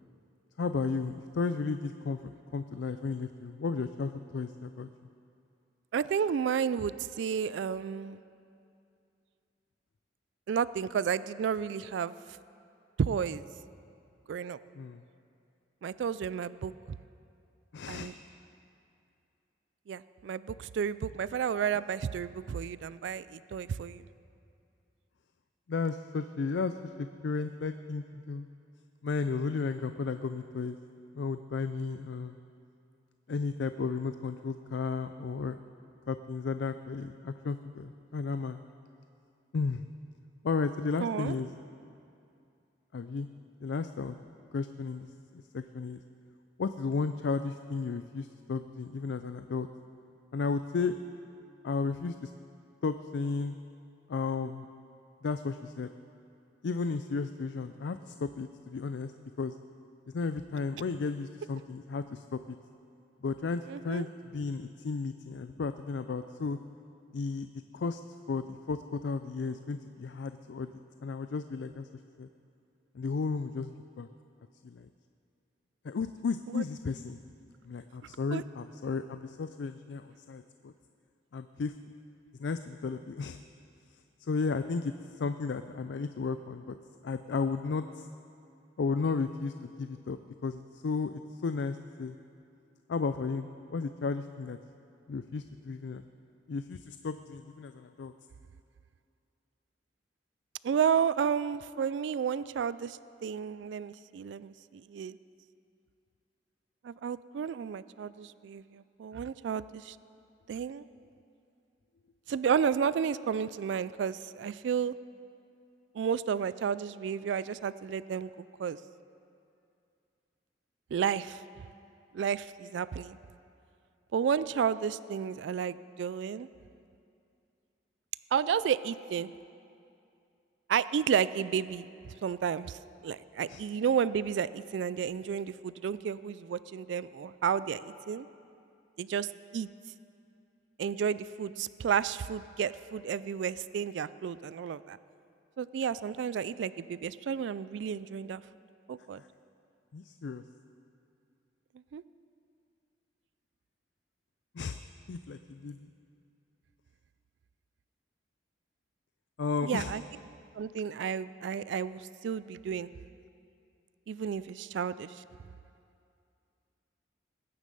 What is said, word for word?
So how about you? If toys really did come from, come to life when you lived through, what would your childhood toys say about you? I think mine would say um, nothing because I did not really have toys growing up. Mm. My toys were my book. And yeah, my book, storybook. My father would rather buy storybook for you than buy a toy for you. That's such a that's such a parent like thing to do. Mine was only my grandpa that got me toys. I would buy me um, any type of remote controlled car or Captain Zadak or a action figure. And I'm a, mm. Alright, so the last thing is Avi, the last uh, question in this, this section is what is one childish thing you refuse to stop doing even as an adult? And I would say I refuse to stop saying um that's what she said. Even in serious situations, I have to stop it to be honest because it's not every time when you get used to something, you have to stop it. But trying to trying to be in a team meeting and people are talking about so the the cost for the fourth quarter of the year is going to be hard to audit. And I would just be like, that's what she said. And the whole room would just look back at you like, like who, who, is, who is this person? I'm like, I'm sorry, I'm sorry, I'm a software engineer on site, but I'm playful. It's nice to be told of you. So yeah, I think it's something that I might need to work on, but I, I would not I would not refuse to give it up because it's so it's so nice to say. How about for you? What's the childish thing that you refuse to do even you refuse to stop doing even as an adult? Well, um, for me, one childish thing, let me see, let me see, is I've outgrown all my childish behavior, but one childish thing, to be honest, nothing is coming to mind because I feel most of my childish behavior, I just had to let them go because life, life is happening. But one childish things I like doing, I'll just say eating. I eat like a baby sometimes. Like I, you know, when babies are eating and they're enjoying the food, they don't care who is watching them or how they're eating. They just eat, enjoy the food, splash food, get food everywhere, stain their clothes and all of that. So yeah, sometimes I eat like a baby, especially when I'm really enjoying that food. Oh God. Are you serious? Mm-hmm. Eat like a baby. Um. Yeah, I think something I, I I will still be doing, even if it's childish.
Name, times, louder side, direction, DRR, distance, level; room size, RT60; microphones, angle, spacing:
voice 1, 0.6-4.9 14.7-15.0 17.7-18.1 25.7-28.5 29.0-30.8 31.1-32.4 33.3-35.6 36.1-38.6 39.5-39.8 40.4-41.5 42.9-43.3 43.6-44.2 44.5-46.0 46.6-49.7 50.3-50.9 51.6-52.3 52.8-53.6 54.1-54.7 55.2-55.9 56.6-59.1 59.4-59.5 60.1-62.6 63.2-66.6 67.1-67.5 67.7-68.0 68.3-70.7 71.0-71.9 72.2-72.3 72.9-74.1 74.6-74.9 75.8-77.2 77.6-80.7 81.3-81.7 82.4-83.4 84.2-86.7 87.0-88.1 88.8-90.2 90.4-92.1 92.9-94.6 95.1-96.0 96.5-98.1 133.4-133.6 149.2-149.3 149.9-150.4 154.5-154.8 155.1-155.9 159.4-160.0, left 4 dB, 75° left, 10 dB, 0.4 m, -34 dB
voice 2, 5.9-8.2 10.5-12.1 13.0-13.4 14.3-14.6 15.8-16.7 17.9-18.1 19.9-24.1 41.0-41.3 63.7-64.1 76.5-76.6 78.3-78.4 100.6-105.2 106.8-110.0 110.5-110.9 112.3-114.9 115.9-118.3 118.6-118.8 120.9-121.4 122.1-123.2 124.1-126.5 128.3-129.3 130.7-138.3 139.0-139.7 140.8-145.0 145.6-148.4 148.9-149.2 151.9-152.0 159.6-160.0 160.5-162.9 164.1-165.2, right 7 dB, 90° right, 16 dB, 0.3 m, -32 dB
20.5 x 9.6 x 5.4 m, 2.5 s
head